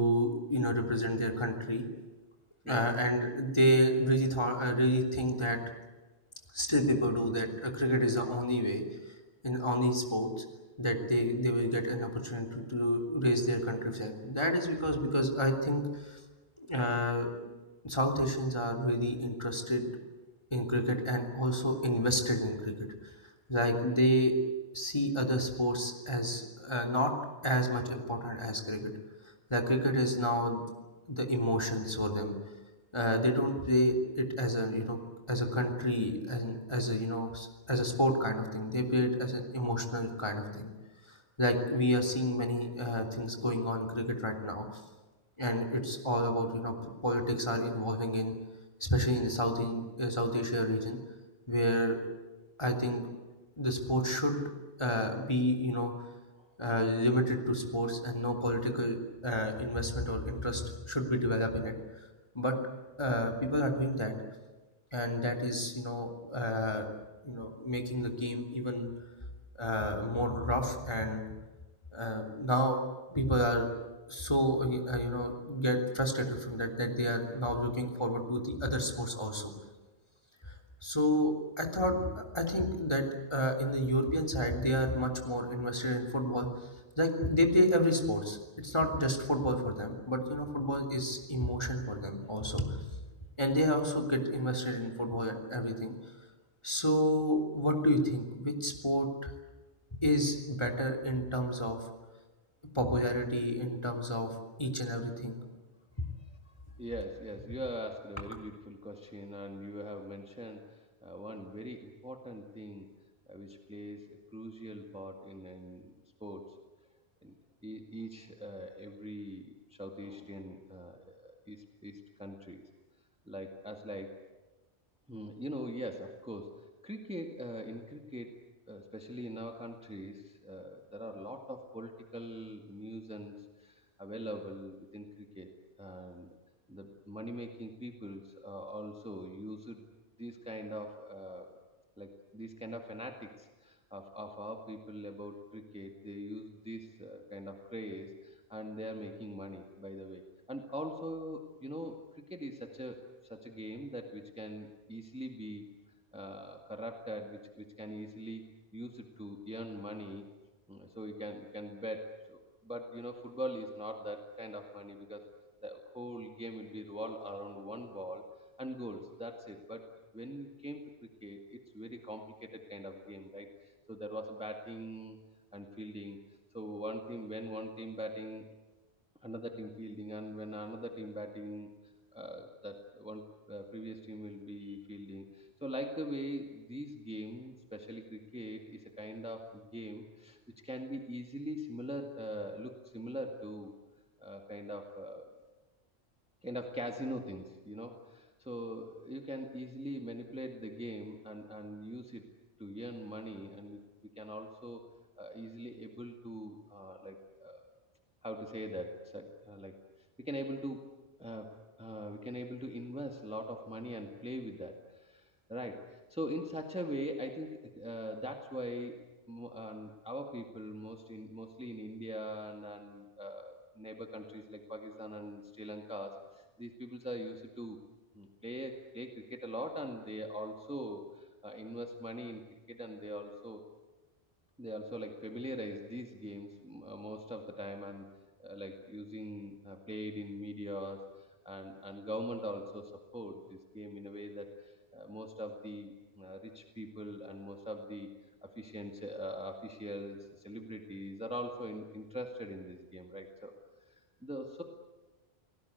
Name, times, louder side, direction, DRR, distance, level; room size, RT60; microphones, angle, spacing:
voice 1, 0.0-1.8 2.7-5.6 6.5-8.8 9.4-10.4 10.8-16.2 16.6-17.3 17.8-19.9 20.5-23.1 23.5-24.3 24.7-27.1 27.4-28.9 29.5-30.6 31.1-32.3 32.9-35.0 35.3-40.7 41.1-44.7 45.4-46.7 47.0-48.3 48.8-51.0 51.5-52.0 52.6-53.1 53.6-54.4 54.8-55.9 56.6-59.0 59.2-61.7 62.3-62.5 63.0-64.1 64.9-66.9 67.2-68.9 69.6-71.2 71.9-72.8 73.1-73.7 74.1-79.5 80.4-80.5 80.8-83.0 83.3-86.5 87.0-92.8 93.4-95.9 96.6-99.3 99.9-101.8 102.7-105.4 106.0-106.1, equal, 25° left, 4 dB, 3.3 m, -30 dB
voice 2, 106.8-112.9 113.3-116.6 117.2-117.4 117.6-122.6 123.3-124.1 125.1-128.3 128.7-135.5 135.8-136.3 136.7-139.8 140.2-141.5 142.0-150.2 150.5-155.6 156.1-160.2 160.7-165.2 165.6-169.9 170.1-175.2 175.5-176.2 176.5-178.4 179.2-181.7 182.1-193.7 194.2-195.3 196.4-202.2 202.6-203.8 204.2-204.9 205.2-207.6 208.2-209.7 210.2-210.8 211.2-219.0 219.3-227.8 228.1-233.6 234.6-238.1 238.4-248.1 248.4-253.5 253.9-254.6, equal, 5° right, 3 dB, 2.1 m, -43 dB
29.5 x 19.5 x 8.2 m, 1.2 s
omnidirectional pair, 1.1 m